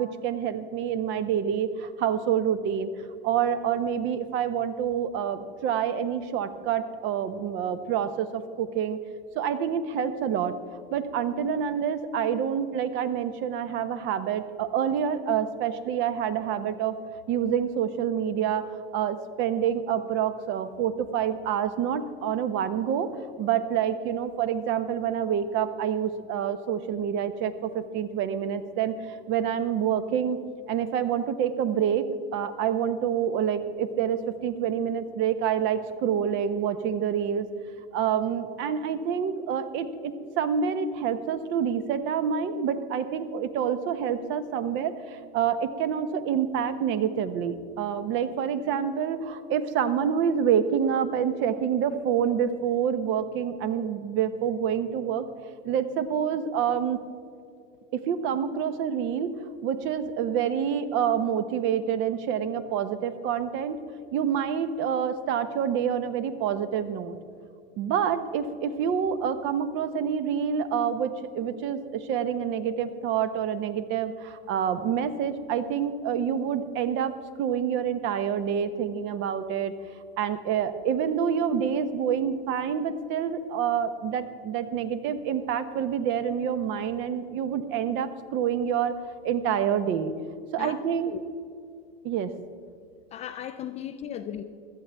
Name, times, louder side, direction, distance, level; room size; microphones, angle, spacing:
voice 1, 0.0-2.9 3.2-9.0 9.3-10.5 10.9-17.0 17.3-23.1 23.4-29.0 29.3-30.4 30.7-32.1 32.3-37.5 37.9-55.3 55.6-57.0 57.9-59.4 59.6-63.8 64.1-67.2 67.8-79.8 80.2-89.0 89.2-90.1 90.5-91.2 92.0-92.3, right 8 dB, 40° right, 0.9 m, -27 dB
voice 2, 93.1-94.4, left 10 dB, 20° left, 0.4 m, -36 dB
16.5 x 12.0 x 3.5 m
hypercardioid pair, 120°, 31 cm